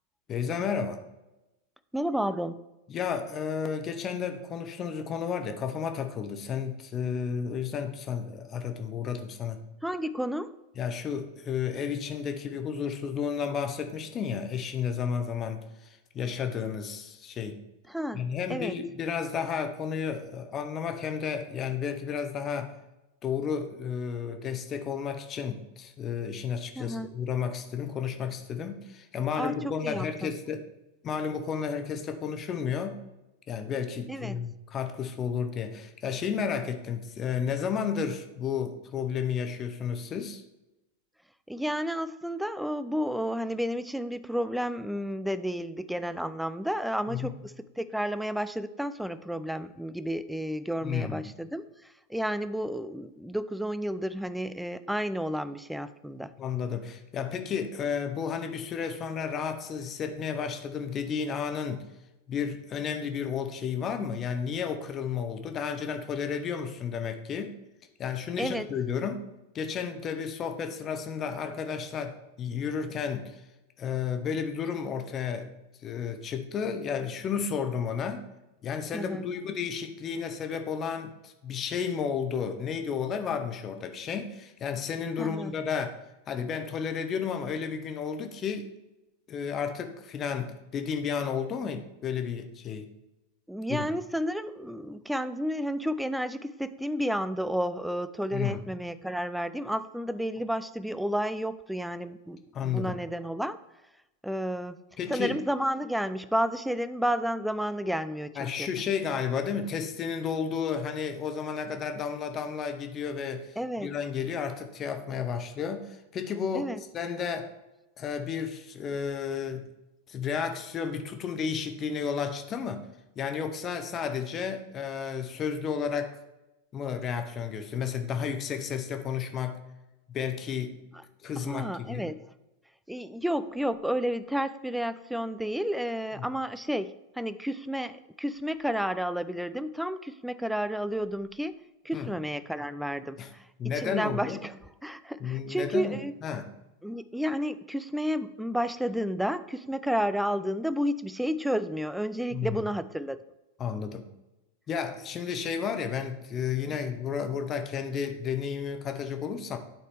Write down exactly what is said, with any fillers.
Beyza merhaba. Merhaba Adem. Ya e, geçen de konuştuğumuz bir konu vardı ya kafama takıldı. Sen e, o yüzden sen, aradım, uğradım sana. Hangi konu? Ya şu e, ev içindeki bir huzursuzluğundan bahsetmiştin ya eşinle zaman zaman yaşadığınız şey. Ha, Yani hem bir evet. biraz daha konuyu anlamak hem de yani belki biraz daha doğru e, destek olmak için e, işin Hı açıkçası hı. uğramak istedim, konuşmak istedim. Ya malum Aa, bu çok iyi konular yaptın. herkesle malum bu konular herkesle konuşulmuyor. Yani belki Evet. e, katkısı olur diye. Ya şeyi merak ettim. E, ne zamandır bu problemi yaşıyorsunuz siz? Yani aslında e, bu e, hani benim için bir problem m, de değildi genel anlamda. E, Hı ama hı. çok sık tekrarlamaya başladıktan sonra problem gibi e, görmeye Hmm. başladım. Yani bu dokuz on yıldır hani e, aynı olan bir şey aslında. Anladım. Ya peki e, bu hani bir süre sonra rahatsız hissetmeye başladım dediğin anın bir önemli bir ol şeyi var mı? Yani niye o kırılma oldu? Daha önceden tolere ediyor musun demek ki? Yani şunun için Evet. söylüyorum. Geçen de bir sohbet sırasında arkadaşlar yürürken e, böyle bir durum ortaya e, çıktı. Yani şunu sordum ona. Yani Hı sende bu hı. duygu değişikliğine sebep olan bir şey mi oldu? Neydi o olay? Varmış orada bir şey. Yani senin Hı hı. durumunda da hadi ben tolere ediyordum ama öyle bir gün oldu ki e, artık filan dediğim bir an oldu mu böyle bir şey Yani durum? sanırım kendimi hani çok enerjik hissettiğim bir anda o e, tolere Hmm, etmemeye karar verdiğim. Aslında belli başlı bir olay yoktu yani buna anladım. neden olan. Ee, sanırım Peki zamanı gelmiş. Bazı şeylerin bazen zamanı gelmiyor ha, çünkü. şu şey galiba değil mi? Testinin dolduğu hani o zamana kadar damla damla gidiyor ve bir Evet, an geliyor artık şey yapmaya başlıyor. Peki bu evet. sende e, bir e, reaksiyon, bir tutum değişikliğine yol açtı mı? Yani yoksa sadece e, sözlü olarak mı reaksiyon gösteriyor? Mesela daha yüksek sesle konuşmak, belki kızmak Ha, gibi. evet. İ- Yok yok öyle bir ters bir reaksiyon değil. Ee, ama şey hani küsme küsme kararı alabilirdim. Tam küsme kararı alıyordum ki Hı. küsmemeye karar verdim. Neden İçimden başka. oldu? Çünkü Neden? e, Ha. yani küsmeye başladığında, küsme kararı aldığında bu hiçbir şeyi çözmüyor. Öncelikle bunu Hmm. hatırladım. Anladım. Ya şimdi şey var ya ben e, yine bura- burada kendi deneyimimi katacak olursam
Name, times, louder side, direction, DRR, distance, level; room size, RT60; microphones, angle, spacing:
voice 1, 0.3-1.0 2.9-9.6 10.8-17.6 18.1-22.7 23.2-30.6 31.0-33.0 33.5-40.4 47.1-47.4 50.8-51.2 56.4-61.9 62.3-67.5 68.0-69.2 69.5-73.4 73.8-75.5 75.8-78.2 78.6-86.0 86.3-88.7 89.3-92.9 93.7-93.8 98.3-98.6 102.5-103.0 105.0-105.4 108.4-117.5 118.0-119.7 120.1-122.8 123.2-126.2 126.7-129.6 130.1-130.8 131.2-132.1 136.1-136.3 141.9-142.1 143.2-143.3 143.6-144.4 145.2-146.5 152.3-152.7 153.6-154.0 154.7-159.6, left 7 dB, 30° left, 6 dB, 0.8 m, -32 dB
voice 2, 1.9-2.6 9.8-10.6 17.9-18.8 26.8-27.1 29.3-30.3 34.1-34.4 41.5-47.4 47.8-51.6 52.1-56.3 68.4-68.7 78.9-79.2 85.2-85.5 93.5-103.6 104.2-104.8 105.1-108.7 113.6-113.9 116.5-116.8 131.4-132.2 132.9-141.5 141.8-143.4 143.8-144.5 144.8-146.1 146.8-153.2, equal, ahead, 13 dB, 0.4 m, -31 dB
11.5 x 4.1 x 3.3 m, 0.97 s
figure-of-eight pair, 90°, 0 cm